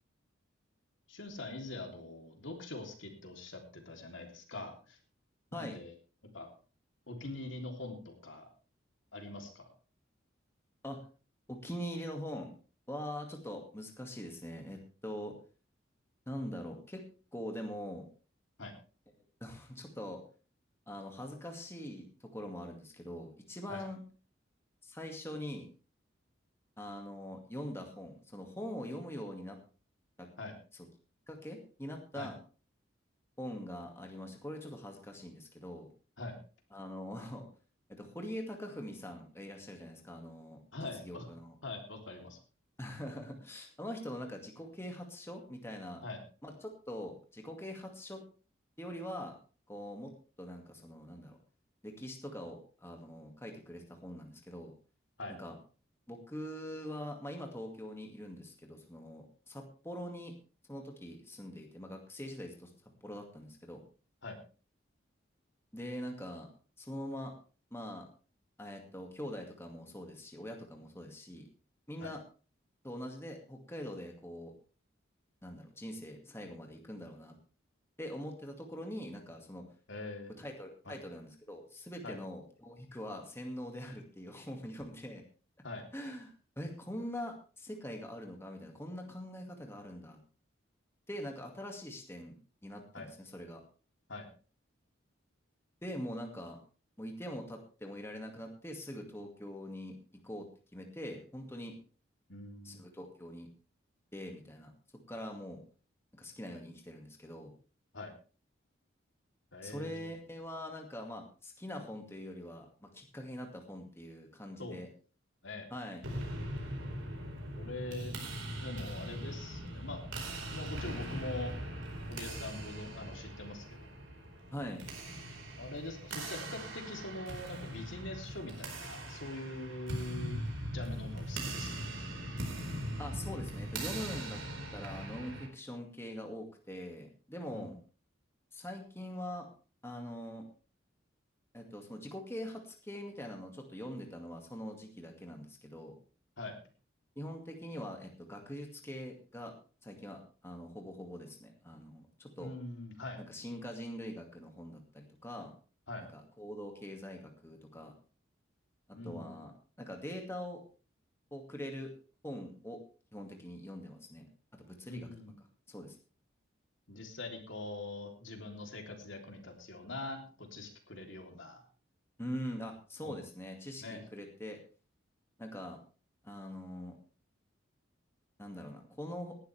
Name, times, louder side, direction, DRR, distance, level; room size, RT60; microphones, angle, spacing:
voice 1, 1.1-5.0 5.5-5.9 6.3-6.5 7.1-8.5 9.1-9.6 18.6-18.7 23.7-23.8 30.4-30.5 32.1-32.3 36.2-36.3 40.7-41.3 41.6-42.4 46.0-46.2 55.2-55.4 64.2-64.4 72.0-72.1 79.9-80.4 80.8-81.0 82.0-82.2 85.6-85.8 92.9-93.1 94.1-94.2 102.3-102.8 107.9-108.1 109.5-110.1 114.6-114.8 115.4-115.7 117.6-118.1 118.6-120.0 120.5-121.5 122.1-123.9 125.6-130.4 130.7-131.8 137.5-137.7 146.4-146.5 152.4-153.2 155.9-156.0 158.9-159.4 164.9-165.4 166.9-171.6 173.0-173.2 173.8-174.0, left 2 dB, 75° left, 3 dB, 3.3 m, -43 dB
voice 2, 11.5-12.5 12.9-15.3 16.3-17.0 17.3-18.1 19.4-20.2 20.9-24.0 24.8-25.7 26.8-29.6 30.2-30.3 31.3-32.4 33.4-35.9 36.7-37.5 37.9-40.6 41.0-41.5 42.8-46.0 46.4-48.2 48.8-49.3 49.7-50.1 50.4-51.4 51.8-54.7 55.3-55.5 56.1-60.3 60.7-62.7 63.0-63.8 65.7-66.5 66.8-67.3 67.7-68.1 68.6-71.5 71.9-72.2 72.8-74.5 75.4-77.4 78.0-79.6 80.4-85.2 85.9-90.2 91.1-92.3 92.6-93.6 95.8-96.6 97.0-100.0 100.2-101.8 102.6-103.5 104.1-104.7 105.1-105.6 106.1-107.5 109.6-114.9 115.7-116.1 124.5-124.8 133.0-134.4 134.7-137.8 138.5-139.5 139.8-140.4 141.5-146.0 147.2-149.5 149.8-152.5 153.2-155.5 156.1-157.9 158.9-159.5 159.8-160.6 161.3-161.9 162.2-162.8 163.1-164.2 164.6-165.1 165.7-166.0 172.2-174.6 175.4-175.8 176.2-177.0 178.4-179.4, equal, 15° left, 2 dB, 2.2 m, -43 dB
sound 1, 116.0-135.5, right 1 dB, 80° right, 4.7 m, -41 dB
18.0 x 12.0 x 3.5 m, 0.36 s
head